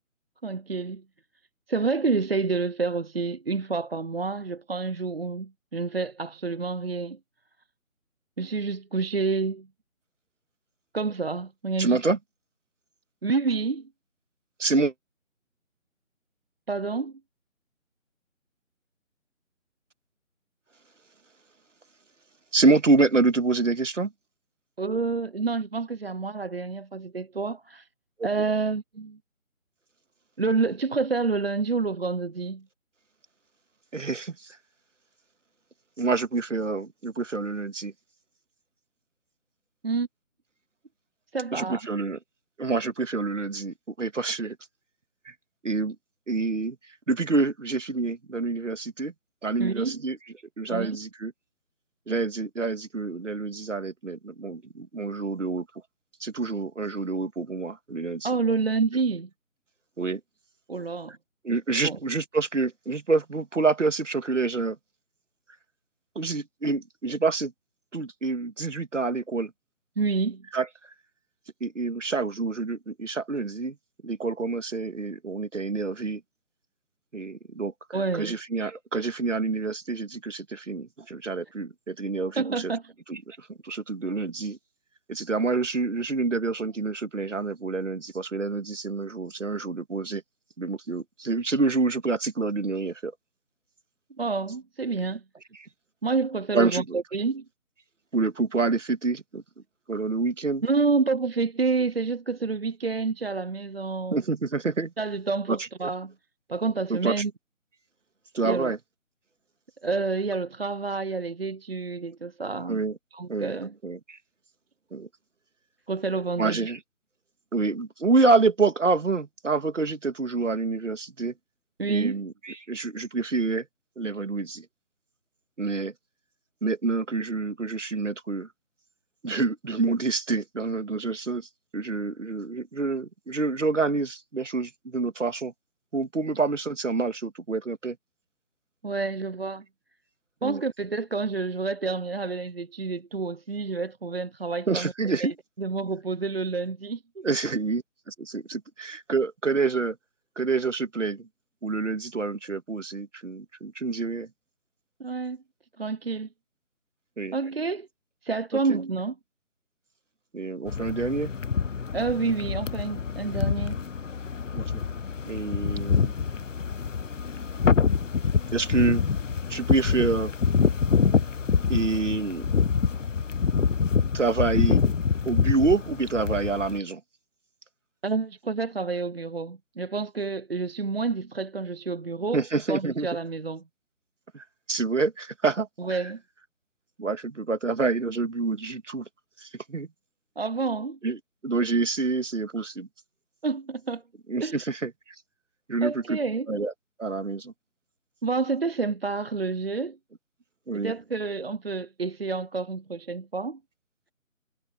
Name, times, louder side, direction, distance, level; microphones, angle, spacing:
voice 1, 0.4-1.0 1.7-7.2 8.4-9.7 10.9-12.0 13.2-13.9 16.7-17.1 24.8-27.9 28.2-29.2 30.4-32.6 39.8-40.1 41.3-41.8 49.6-50.0 50.7-51.0 58.2-59.3 60.7-61.2 61.8-62.0 70.0-70.4 77.9-78.4 82.4-82.9 94.2-95.2 96.0-97.4 100.6-104.2 105.0-106.1 106.5-107.3 108.4-108.7 109.8-112.8 113.1-113.7 115.9-116.7 121.8-122.2 138.8-139.6 140.4-144.9 145.2-147.2 155.0-155.4 155.8-156.3 157.3-157.9 158.2-159.1 161.9-163.8 178.0-183.6 185.8-186.2 190.4-191.0 193.4-194.0 194.4-194.6 195.8-196.5 198.2-200.0 200.7-203.6, right 4 dB, 45° right, 0.9 m, -28 dB
voice 2, 11.8-12.2 14.6-14.9 22.5-24.1 28.2-28.3 33.9-34.6 36.0-37.9 41.5-42.2 42.6-44.6 45.3-45.4 45.6-46.0 46.3-46.8 47.1-49.1 49.4-50.2 50.6-51.3 52.1-55.7 56.2-58.3 60.0-60.2 61.4-64.8 66.2-67.5 67.9-69.5 70.5-70.7 71.6-73.8 74.0-76.2 77.1-77.7 78.1-82.7 83.1-84.6 85.1-90.2 90.6-93.1 95.6-95.7 96.5-97.0 98.1-99.4 99.9-100.6 104.1-104.9 105.5-105.9 106.9-107.2 108.3-108.8 112.7-113.0 113.3-113.6 113.8-114.2 114.9-115.1 116.4-116.8 117.5-121.3 121.9-123.7 124.0-124.7 125.6-125.9 126.6-128.5 129.2-135.5 135.9-138.0 140.4-140.6 144.7-145.3 147.2-150.0 150.4-151.3 151.6-154.3 157.2-157.4 158.7-158.8 160.3-161.3 164.5-164.8 165.3-166.1 168.5-169.0 169.5-170.3 171.7-172.5 174.1-174.8 175.2-177.0 182.3-183.1 184.3-186.1 187.0-189.1 189.4-189.9 191.0-192.9 194.3-194.9 195.7-196.2 196.5-196.7 197.0-197.5 200.7-201.0, right 3 dB, 60° right, 2.3 m, -27 dB
sound 1, 160.7-176.8, left 6 dB, 60° left, 0.8 m, -25 dB
figure-of-eight pair, 165°, 42 cm